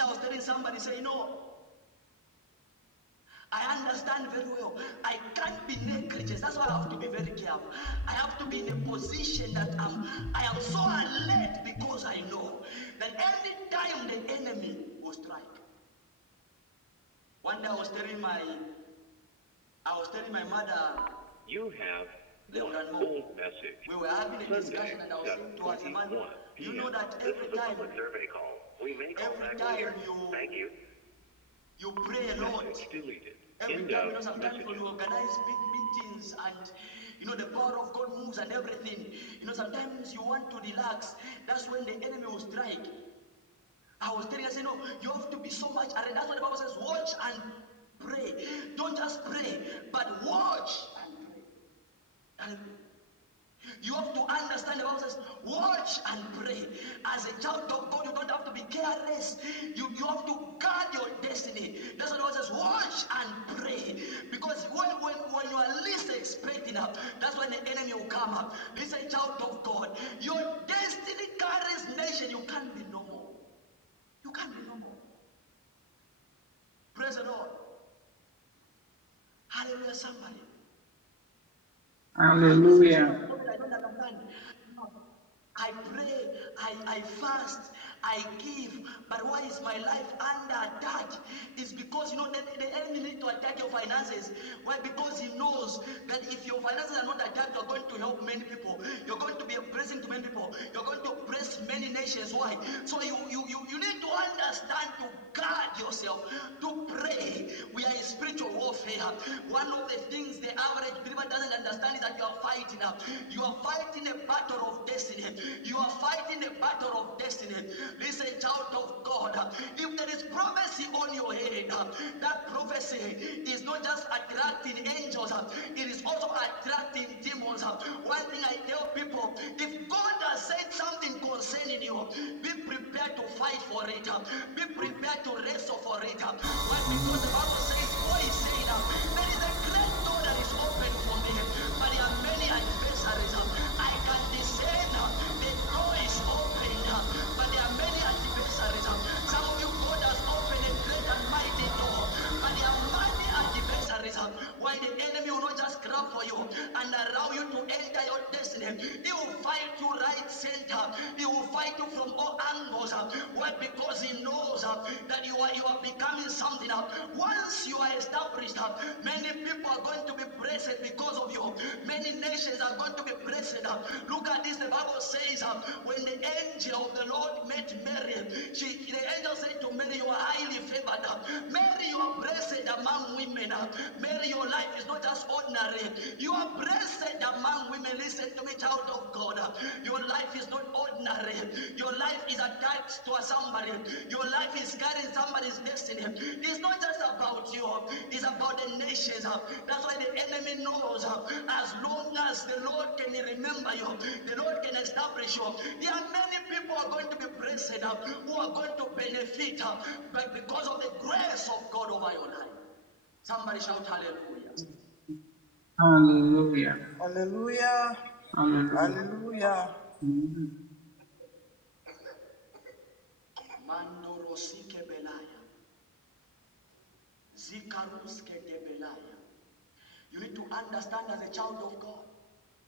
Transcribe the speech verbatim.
I was telling somebody, say, no, I understand very well. I can't be negligent. That's why I have to be very careful. I have to be in a position that I'm, I am so alert because I know that any time the enemy will strike. One day I was telling my, I was telling my mother. You have one old message. We were having a discussion and I was saying to her, Samantha, you know that every time, every time you, Thank you. you pray a lot. Every time, you know, sometimes when you organize big meetings and, you know, the power of God moves and everything, you know, sometimes you want to relax. That's when the enemy will strike. I was telling her, I said, no, you have to be so much alert. That's what the Bible says, watch and pray. Don't just pray, but watch and pray. And you have to understand, the Bible says, watch and pray. As a child of God, you don't have to be careless. You, you have to guard your destiny. That's what the Bible says, watch and pray. Because when, when, when you are least expecting up, that's when the enemy will come up. Listen, child of God, your destiny carries nation. You can't be normal. You can't be normal. Praise the Lord. Hallelujah, somebody. Hallelujah. I don't understand. I pray, I, I fast, I give, but why is my life under attack? It's because, you know, the, the enemy needs to attack your finances. Why? Because he knows that if your finances are not attacked, you're going to help many people. You're going to be a blessing to many people. You're going to bless many nations. Why? So you, you, you, you need to understand to guard yourself, to pray. We are in spiritual warfare. One of the things the average believer doesn't understand is that you are fighting up. You are fighting a battle of destiny. You are fighting a battle of destiny. Listen, child of God, if there is prophecy on your head, that prophecy is not just attracting angels, it is also attracting demons. One thing I tell people, if God has said something concerning you, be prepared to fight for it. Be prepared to wrestle for it. Why? Because the Bible says, what is saying, there is a great door that is open for me, but there are many adversaries. I can discern the door is open, but there are many adversaries. Some of you, God has opened a great and mighty door, but there are many adversaries. Why? The enemy will not just grab for you and allow you to enter your destiny. He will fight you right center. He will fight you from all angles. Why? Because he knows that you are you are becoming something. Once you are established, many people are going to be blessed because of you. Many nations are going to be blessed. Look at this. The Bible says when the angel of the Lord met Mary, she, the angel said to Mary, you are highly favored. Mary, you are blessed among women. Mary, your life is not just ordinary. You are blessed among women. Listen to me, child of God. Your life is not ordinary. Your life is attached to somebody. Your life is carrying somebody's destiny. It's not just about you. It's about the nations. That's why the enemy knows as long as the Lord can remember you, the Lord can establish you. There are many people who are going to be blessed, who are going to benefit, but because of the grace of God over your life. Somebody shout hallelujah. Hallelujah. Hallelujah. Hallelujah. Hallelujah. Mandorosike belaya. Zikaruske de belaya. You need to understand as a child of God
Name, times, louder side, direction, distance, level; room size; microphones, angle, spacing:
voice 1, 0.0-1.3 3.3-15.5 17.4-18.6 19.8-21.1 22.5-23.1 23.9-26.2 26.6-27.9 28.8-30.5 31.8-32.9 33.6-42.9 44.0-47.5 47.9-51.5 52.4-52.7 53.6-73.3 74.2-74.9 76.9-77.5 79.5-80.4 82.4-84.9 85.5-212.6 213.2-214.5 219.0-219.5 221.9-222.2 222.6-222.7 223.4-225.4 227.3-229.2 229.8-232.0, right 2 dB, 85° right, 3.9 m, -33 dB
sound 1, 5.4-7.5 7.8-11.8, left 2 dB, 30° left, 0.8 m, -37 dB
Telephone, 21.0-21.1 21.5-22.1 22.5-23.9 24.4-26.9 27.2-30.0 30.3-30.7 32.0-33.3 33.7-36.0, right 4 dB, 65° right, 1.1 m, -36 dB
voice 2, 82.1-83.1 134.8-134.9 136.9-137.2 215.8-216.8 218.3-218.9 220.0-220.5, right 1 dB, 40° right, 1.2 m, -21 dB
sound 2, 136.4-153.9, equal, 15° right, 0.8 m, -32 dB
voice 3, 217.0-218.3 218.7-219.7, left 2 dB, 10° left, 1.2 m, -30 dB
27.5 x 24.0 x 7.8 m
head